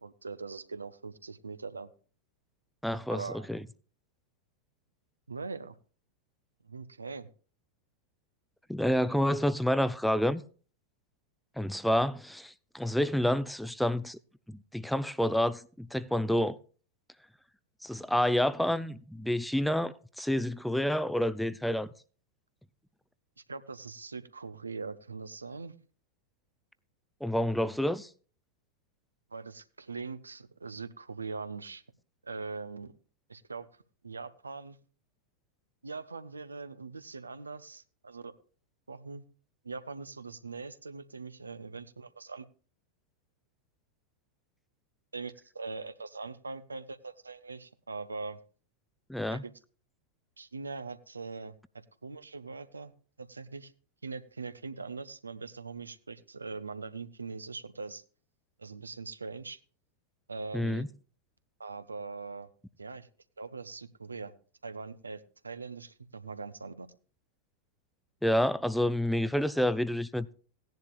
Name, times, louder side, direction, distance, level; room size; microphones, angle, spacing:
voice 1, 0.0-1.9 3.1-3.5 5.3-5.8 6.6-7.3 23.4-25.8 29.3-31.8 32.2-32.9 33.3-33.7 34.0-34.8 35.8-38.3 38.9-39.2 39.6-42.5 45.1-48.4 49.3-49.5 50.4-51.6 52.0-52.9 53.2-53.7 54.0-58.0 58.6-59.6 60.3-60.9 61.6-62.5 62.8-63.1 63.4-64.3 64.6-66.9, right 4 dB, 75° right, 0.7 m, -41 dB
voice 2, 2.8-3.2 3.5-3.6 8.7-10.4 11.6-14.2 14.5-16.6 17.8-21.9 27.2-28.1 49.1-49.4 60.5-60.9 68.2-70.3, equal, ahead, 0.4 m, -28 dB
17.5 x 10.5 x 2.5 m
figure-of-eight pair, 90°, 0 cm